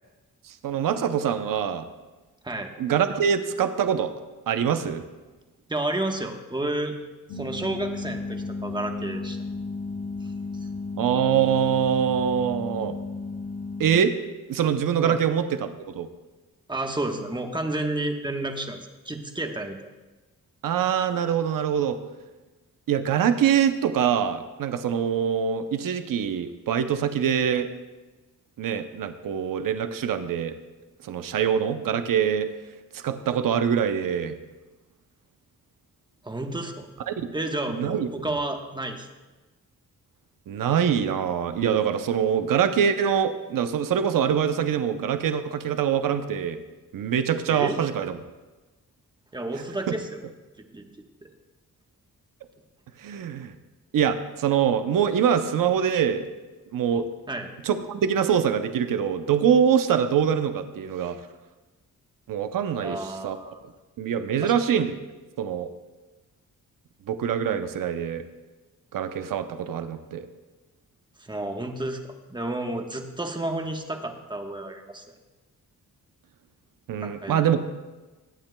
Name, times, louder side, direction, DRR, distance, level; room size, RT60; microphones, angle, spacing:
voice 1, 0.5-1.8 2.8-4.1 4.5-5.0 11.0-13.0 13.8-14.1 14.5-16.1 20.6-22.0 22.9-27.7 28.6-30.5 31.0-32.5 32.9-34.4 37.1-37.3 37.8-38.1 40.5-46.6 46.9-48.2 49.9-50.0 53.0-53.5 53.9-56.3 56.7-57.1 57.6-61.2 62.3-63.4 64.0-64.9 65.4-65.7 67.1-68.2 68.9-70.3 76.9-77.6, right 8 dB, 80° right, 9 dB, 0.7 m, -24 dB
voice 2, 5.7-7.0 7.3-9.4 15.0-15.1 16.7-18.8 19.0-19.8 36.2-36.9 37.3-39.1 47.5-47.8 49.3-50.2 50.7-50.9 57.3-57.5 62.8-63.6 64.4-64.5 71.2-75.0 77.0-77.4, right 2 dB, 15° right, 4 dB, 1.2 m, -31 dB
sound 1, 7.3-13.9, left 3 dB, 85° left, 2.3 m, -34 dB
21.5 x 8.9 x 2.2 m, 1.2 s
cardioid pair, 80°, 33 cm